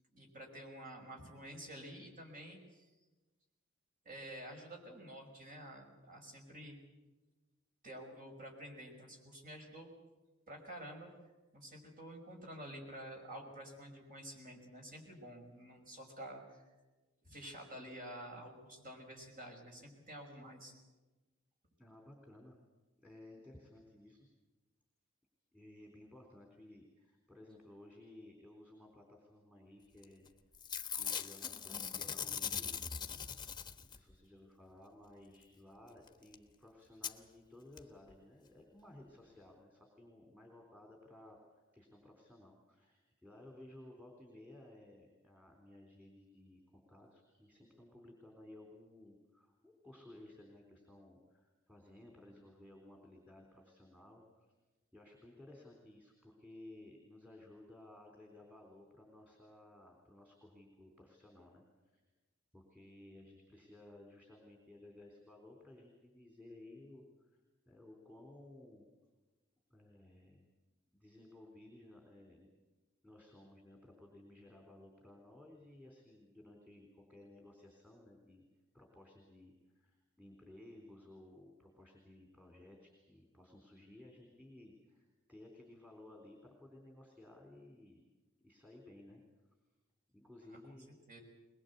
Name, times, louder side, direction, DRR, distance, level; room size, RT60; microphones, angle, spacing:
voice 1, 0.1-2.9 4.0-6.8 7.8-9.9 10.5-11.1 11.5-16.7 17.2-20.7 90.6-90.7 91.1-91.2, right 1 dB, 40° right, 2 dB, 5.5 m, -50 dB
voice 2, 21.8-22.6 23.0-24.3 25.5-30.3 31.0-32.9 33.8-54.5 54.9-62.0 62.5-67.3 67.7-68.9 69.7-70.4 70.9-72.5 73.0-78.4 78.7-88.0 88.4-89.2 90.1-90.9, left 1 dB, 5° right, 2 dB, 3.8 m, -57 dB
Packing tape duct tape / Tearing, 30.0-30.3 30.5-34.1 36.1-36.2 36.3-36.4 37.0-37.1 37.8-37.9 38.1-38.2, left 7 dB, 20° left, 1.1 m, -40 dB
22.5 x 22.0 x 8.3 m, 1.2 s
head